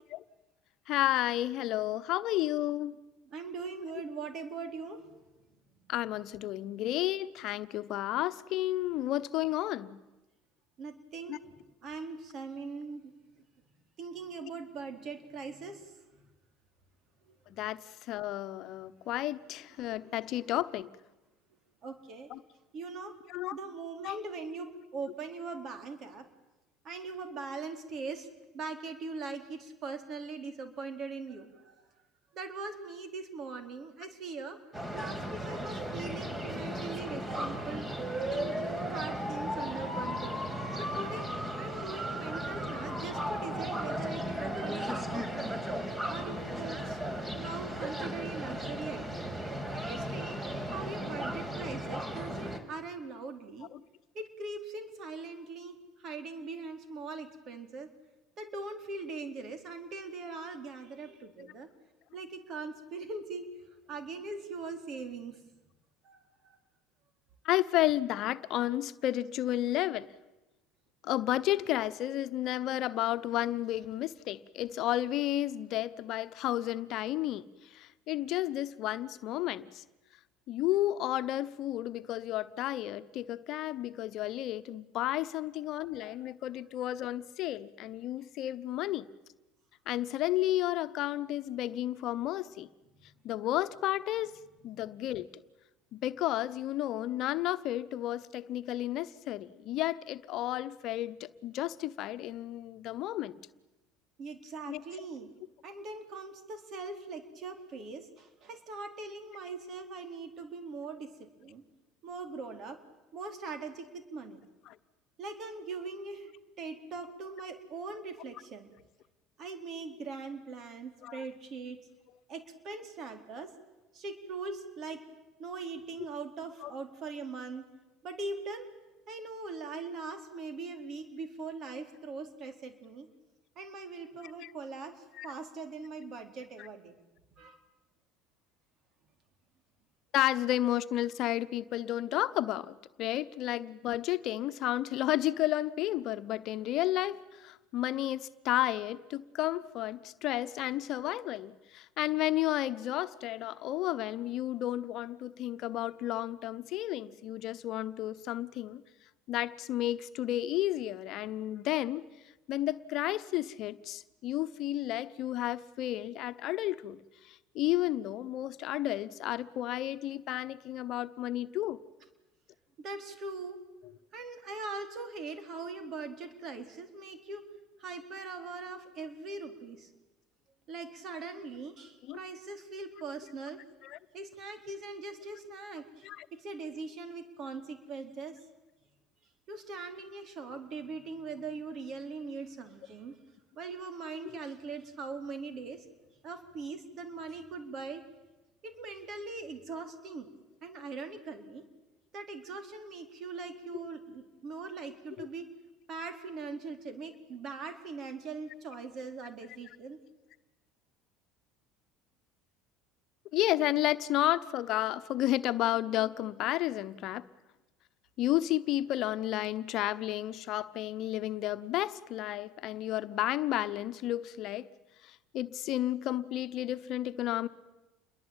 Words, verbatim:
Hi, hello, how are you? I'm doing good. What about you? I'm also doing great. Thank you for asking. What's going on? Nothing. I'm I mean thinking about budget crisis. That's a, a quite a touchy topic. Okay. You know, the moment when you open your bank app and your balance stays back at you like it's personally disappointed in you. That was me this morning. I swear, last week I was feeling financially responsible and had things under control. But today I'm doing mental math just to decide whether I can actually afford food or if it's now considered a luxury item. It's strange how a budget crisis doesn't arrive loudly. It creeps in silently, hiding behind small expenses that don't feel dangerous until they are all gathered up together like a conspiracy against your savings. I felt that on spiritual level. A budget crisis is never about one big mistake. It's always death by thousand tiny. It's just this once moments. You order food because you're tired, take a cab because you're late, buy something online because it was on sale and you saved money. And suddenly your account is begging for mercy. The worst part is the guilt because you know none of it was technically necessary, yet it all felt justified in the moment. Exactly. And then comes the self lecture phase. I start telling myself I need to be more disciplined, more grown up, more strategic with money. Like I'm giving a TED talk to my own reflection. I make grand plans, spreadsheets, expense trackers, strict rules like no eating out of out for a month. But deep down, I know I'll last maybe a week before life throws stress at me and my willpower collapse faster than my budget ever did. That's the emotional side people don't talk about, right? Like budgeting sounds logical on paper, but in real life, money is tied to comfort, stress, and survival. And when you are exhausted or overwhelmed, you don't want to think about long term savings. You just want to something that makes today easier. And then when the crisis hits, you feel like you have failed at adulthood even though most adults are quietly panicking about money too. That's true. And I also hate how a budget crisis make you hyper aware of every rupees. Like suddenly, prices feel personal. A snack isn't just a snack, it's a decision with consequences. You stand in a shop debating whether you really need something, while your mind calculates how many days of peace that money could buy. It mentally exhausting, and ironically, that exhaustion makes you like you more like you to be bad financial cho- make bad financial choices or decisions. Yes, and let's not forga- forget about the comparison trap. You see people online traveling, shopping, living their best life, and your bank balance looks like it's in completely different economic.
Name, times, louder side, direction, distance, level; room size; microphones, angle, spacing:
voice 1, 0.9-3.0 5.9-10.0 11.3-11.4 17.5-20.9 22.3-22.4 23.3-23.6 24.0-24.2 53.7-53.8 67.4-70.1 71.0-79.8 80.5-89.1 89.9-92.7 93.2-94.3 94.6-95.3 95.9-103.4 104.7-104.8 114.7-114.8 121.0-121.2 126.6-126.7 134.4-134.5 135.1-135.3 136.6-136.7 140.1-158.8 159.3-162.0 162.5-167.0 167.2-171.8 182.1-182.2 183.8-184.0 186.0-186.3 205.2-205.3 213.3-217.2 218.2-224.7 225.0-227.5, left 14 dB, 60° left, 1.0 m, -32 dB
voice 2, 3.2-5.1 10.8-13.1 14.0-16.3 17.3-17.4 19.0-19.2 19.7-20.7 21.8-22.3 22.7-23.1 23.5-26.3 26.8-28.3 28.5-31.8 32.3-34.6 34.9-37.9 38.3-40.4 40.8-41.3 41.6-45.6 46.1-47.0 47.3-49.3 49.9-50.4 50.7-53.7 54.1-57.9 58.4-61.7 62.1-63.5 63.9-65.4 66.0-66.6 85.8-86.1 93.0-93.1 94.6-94.8 104.2-105.3 105.6-111.6 112.0-112.8 113.1-114.4 115.2-116.3 116.6-118.7 119.4-121.8 122.3-123.5 123.9-125.0 125.4-127.7 128.0-128.7 129.1-133.1 133.6-137.0 137.4-137.6 172.8-173.6 174.1-177.4 177.8-179.9 180.7-183.6 184.1-188.4 189.5-193.2 193.6-195.9 196.2-198.0 198.6-200.3 200.6-201.6 202.1-205.5 205.9-210.0, right 4 dB, 50° right, 4.3 m, -41 dB
sound 1, 34.7-52.6, equal, 20° right, 5.1 m, -36 dB
28.5 x 22.0 x 9.1 m
hypercardioid pair, 75°, 0 cm